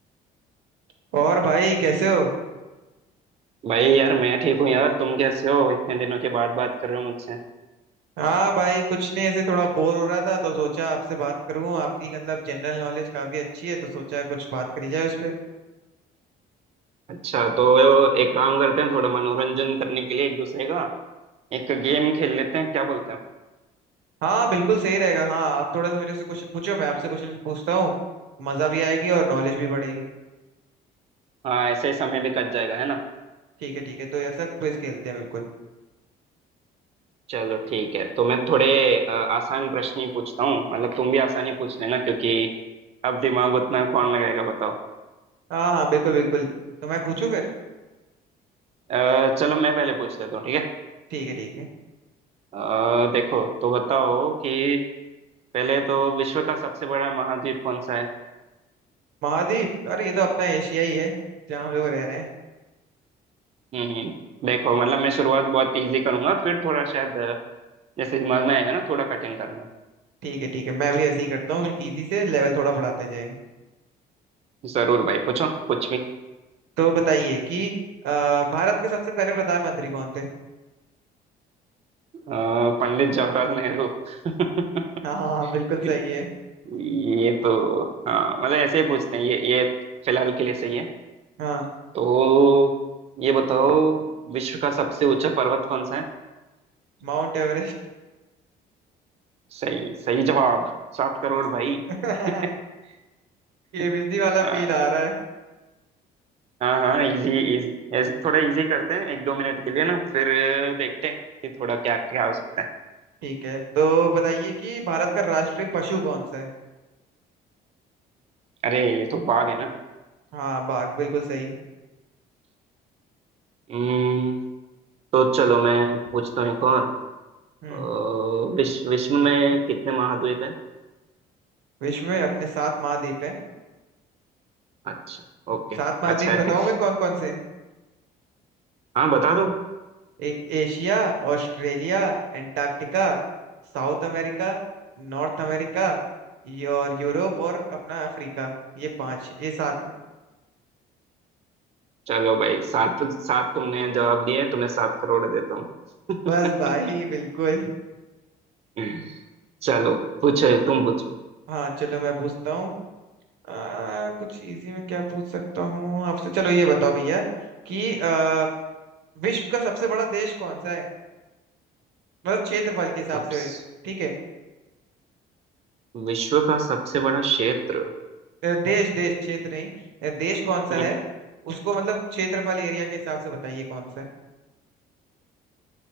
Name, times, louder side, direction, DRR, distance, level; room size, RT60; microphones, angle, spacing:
voice 1, 1.1-2.3 8.2-15.3 24.2-27.9 28.4-30.0 33.6-35.4 45.5-46.5 46.8-47.5 51.1-51.7 59.2-61.1 61.5-62.3 70.2-73.4 76.8-77.7 78.0-80.3 85.0-86.3 91.4-91.7 97.0-97.7 101.9-102.5 103.7-105.1 113.2-116.5 120.3-121.5 127.6-127.9 131.8-133.4 135.8-137.4 140.2-143.2 143.7-144.6 145.0-146.0 146.4-149.9 156.3-157.7 161.5-162.7 163.5-167.2 167.7-168.5 169.2-170.8 172.2-173.5 173.8-174.1 178.4-179.7 180.0-181.0 181.4-184.1, right 4 dB, 85° right, 4 dB, 0.6 m, -25 dB
voice 2, 3.6-7.4 17.1-20.9 21.5-23.2 31.4-33.0 37.3-42.5 43.0-44.7 48.9-50.7 52.5-54.8 55.5-58.1 63.7-64.1 64.4-67.4 68.0-69.7 74.6-76.0 82.3-85.0 85.4-85.5 85.8-85.9 86.7-89.7 90.0-90.9 91.9-92.7 93.2-96.1 99.5-101.8 104.4-104.7 106.6-111.1 111.4-112.7 118.6-119.7 123.7-124.4 125.1-126.9 127.7-130.5 134.9-135.2 135.5-135.8 136.0-136.4 138.9-139.5 152.1-155.7 156.1-156.5 158.8-159.1 159.6-161.0 173.1-173.6 175.9-177.8 180.7-180.9, right 5 dB, 40° right, 6 dB, 0.4 m, -23 dB
3.2 x 3.1 x 3.0 m, 1.1 s
cardioid pair, 110°, 17 cm